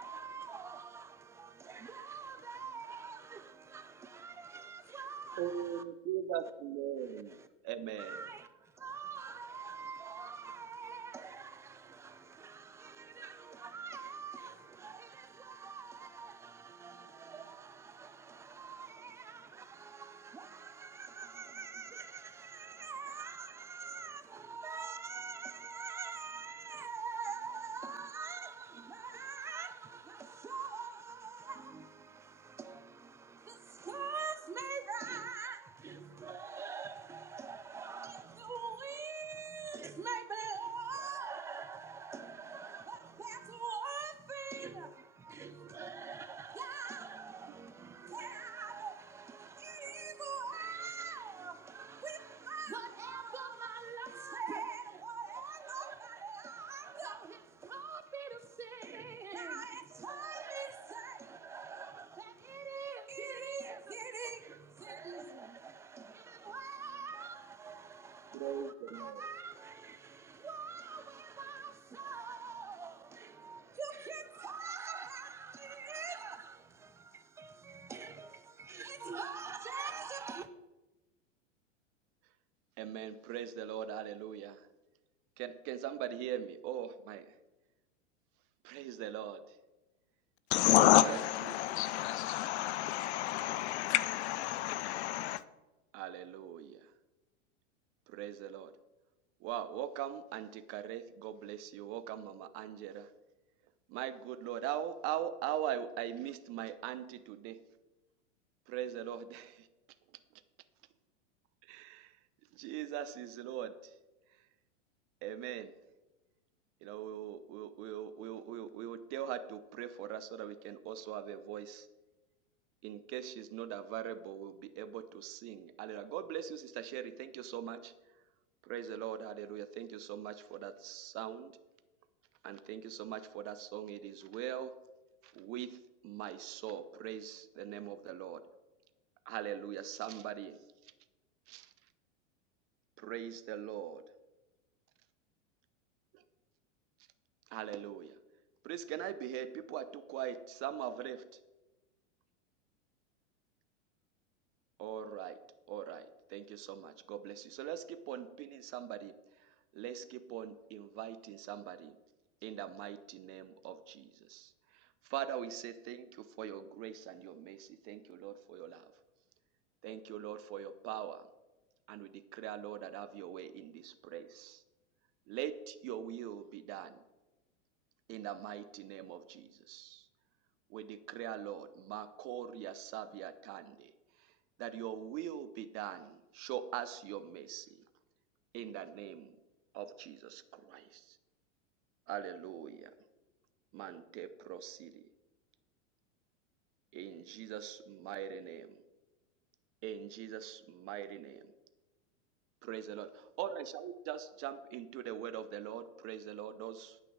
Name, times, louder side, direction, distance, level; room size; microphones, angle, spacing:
voice 1, 0.0-5.8 7.1-7.5 8.0-80.5, right 5 dB, 10° right, 0.4 m, -44 dB
voice 2, 5.4-7.4 7.6-8.2 68.3-69.2 82.8-84.7 85.4-87.3 88.6-89.5 90.7-91.6 95.9-96.9 98.1-98.7 99.4-103.1 103.9-107.6 108.7-109.7 111.7-112.2 112.5-113.9 115.2-115.7 116.8-121.9 122.8-127.9 128.6-131.6 132.4-134.8 135.2-138.4 139.3-140.6 141.5-141.7 143.0-144.0 147.5-148.2 148.6-151.3 154.8-155.4 155.7-159.2 159.7-162.0 162.4-168.9 169.8-171.3 171.9-174.6 175.3-177.0 178.1-180.1 180.7-183.9 184.6-187.7 188.5-189.4 189.7-191.2 192.1-192.9 193.7-195.0 196.9-198.8 199.8-201.5 202.6-207.0, right 11 dB, 40° right, 0.8 m, -42 dB
voice 3, 90.5-95.4, left 13 dB, 65° left, 0.7 m, -29 dB
10.0 x 9.1 x 4.8 m
hypercardioid pair, 125°, 37 cm